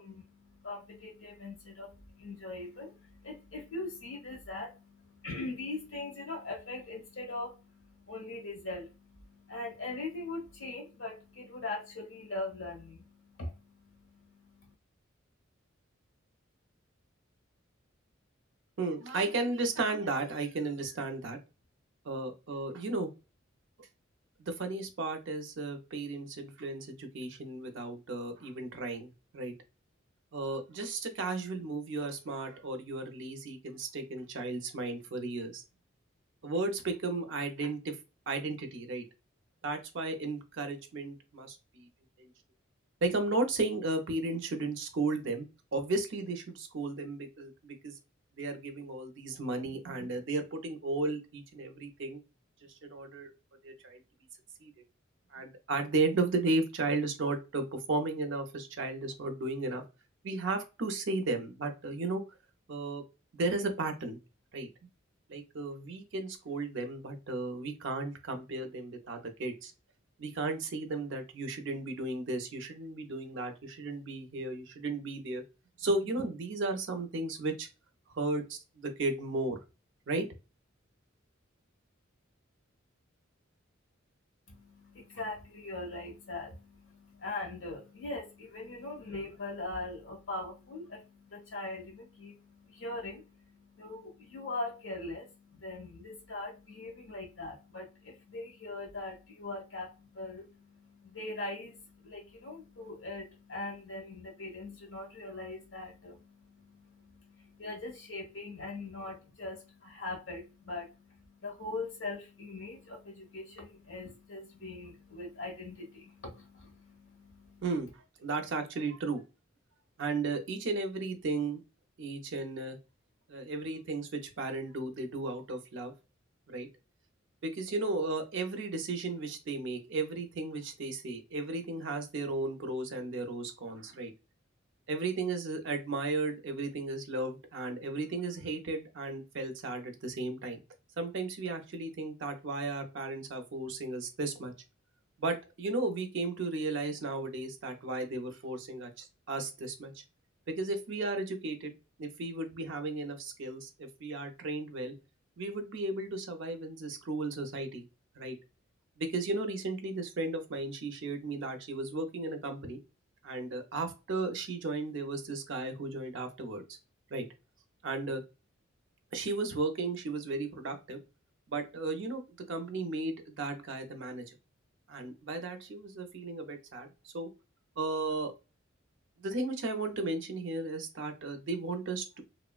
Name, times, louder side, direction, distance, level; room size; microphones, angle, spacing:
voice 1, 0.0-14.7 84.5-117.6, left 2 dB, 70° left, 1.2 m, -41 dB
voice 2, 18.8-21.4 22.0-23.1 23.8-23.9 24.4-29.5 30.3-35.6 36.4-38.0 38.3-39.0 39.6-41.9 43.0-45.5 45.7-47.9 48.4-52.2 52.8-53.3 53.6-54.0 54.6-54.7 55.3-59.8 60.2-62.2 62.7-63.0 63.3-64.2 64.5-64.7 65.3-69.7 70.2-75.4 75.8-77.7 78.1-79.6 80.1-80.3 117.6-119.2 120.0-121.6 122.0-122.8 123.3-125.9 126.5-126.7 127.4-134.1 134.9-140.6 141.0-144.5 145.2-150.0 150.5-151.7 152.0-154.9 155.4-157.8 158.2-158.4 159.0-162.8 163.2-166.8 167.1-167.3 167.8-168.2 169.1-171.0 171.5-172.2 172.5-174.3 174.9-177.3 177.8-178.3 179.2-182.2, right 3 dB, 65° right, 0.5 m, -34 dB
3.0 x 2.1 x 2.3 m
head